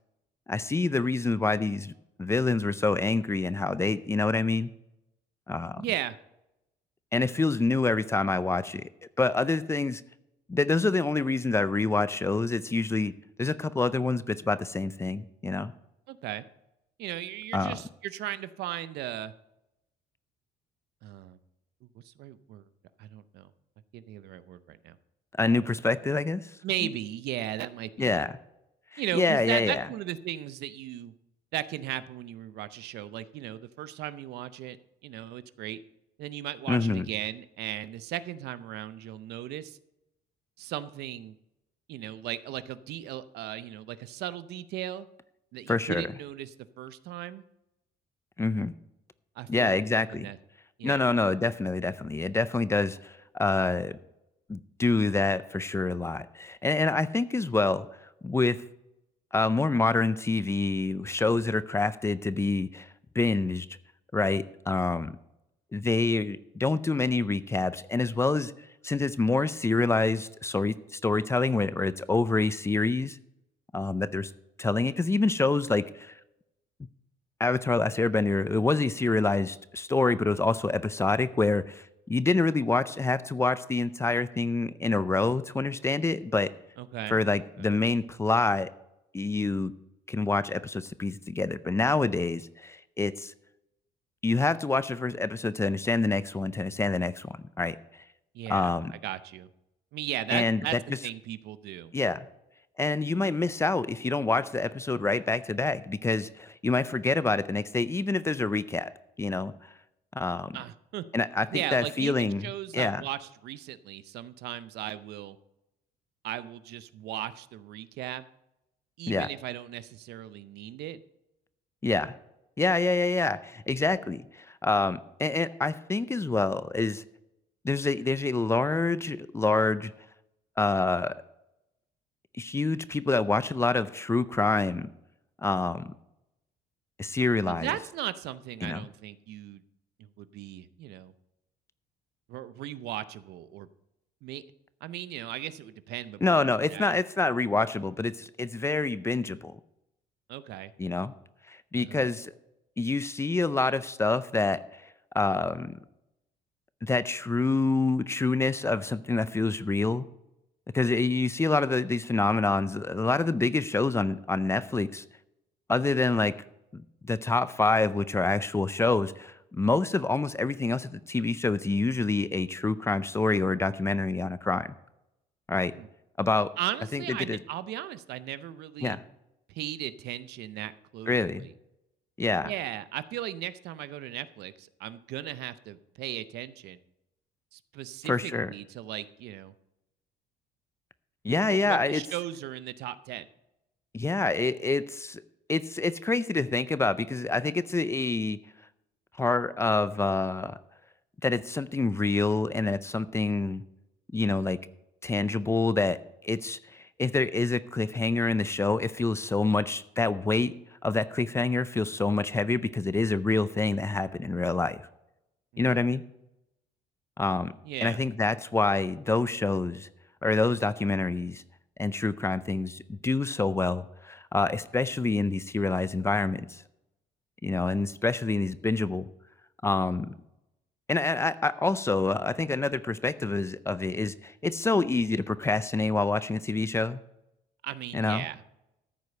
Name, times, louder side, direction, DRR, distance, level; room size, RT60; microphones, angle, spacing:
voice 1, 0.5-1.9 2.2-4.7 5.5-5.8 7.1-8.9 9.2-10.0 10.5-13.1 13.4-15.7 17.5-17.7 25.4-26.5 26.8-26.9 28.0-28.3 28.9-29.9 36.7-37.1 45.7-46.1 48.4-48.7 49.5-50.3 50.8-54.0 54.5-57.9 58.2-58.6 59.3-62.9 63.1-63.7 64.1-65.1 65.7-68.5 68.8-73.2 73.7-74.3 74.6-76.2 77.4-86.5 87.1-88.7 89.1-89.7 90.1-93.3 94.2-97.3 97.6-97.8 98.5-98.9 100.3-100.6 101.9-102.2 102.8-108.9 109.2-109.5 110.2-110.5 111.1-112.5 112.7-113.0 119.1-119.3 121.8-122.1 122.6-127.0 127.6-129.9 130.6-131.2 132.4-134.9 135.4-135.9 137.0-137.7 138.6-138.9 146.2-149.5 150.8-151.1 151.5-152.3 152.8-154.6 155.1-155.7 156.8-160.0 160.7-165.0 165.7-166.3 166.7-174.7 175.5-175.7 176.2-176.5 176.9-177.4 178.8-179.0 181.1-181.5 182.2-182.5 188.1-188.5 191.2-192.0 193.9-195.2 195.5-198.4 199.2-200.5 201.2-203.6 204.1-204.6 205.0-206.0 206.2-210.5 210.8-214.8 215.6-216.0 217.2-217.5 217.8-219.9 220.2-221.4 221.8-226.6 227.4-229.1 229.6-230.1 230.9-237.0 237.9-238.3, left 3 dB, 15° left, 16 dB, 0.4 m, -27 dB
voice 2, 5.8-6.2 16.1-16.4 17.0-19.3 21.0-21.4 22.0-22.6 23.0-23.5 23.9-25.0 26.6-28.2 29.0-31.1 31.5-35.8 36.2-39.8 40.6-41.3 41.9-45.1 45.5-47.4 49.4-50.4 50.8-51.0 86.8-87.2 87.6-87.7 98.3-98.7 99.0-99.5 99.9-100.8 101.0-101.9 110.5-111.0 111.5-115.4 116.2-118.3 119.0-121.0 137.5-139.6 140.2-141.1 142.3-143.7 144.2-144.4 144.8-147.0 150.3-150.7 151.8-152.1 175.7-175.9 176.6-179.0 179.5-181.5 182.4-186.8 187.5-189.5 191.5-193.3 215.5-215.9 217.6-218.0 237.6-238.4, right 13 dB, 75° right, 15 dB, 0.6 m, -36 dB
13.5 x 4.9 x 6.9 m, 0.87 s
cardioid pair, 110°, 17 cm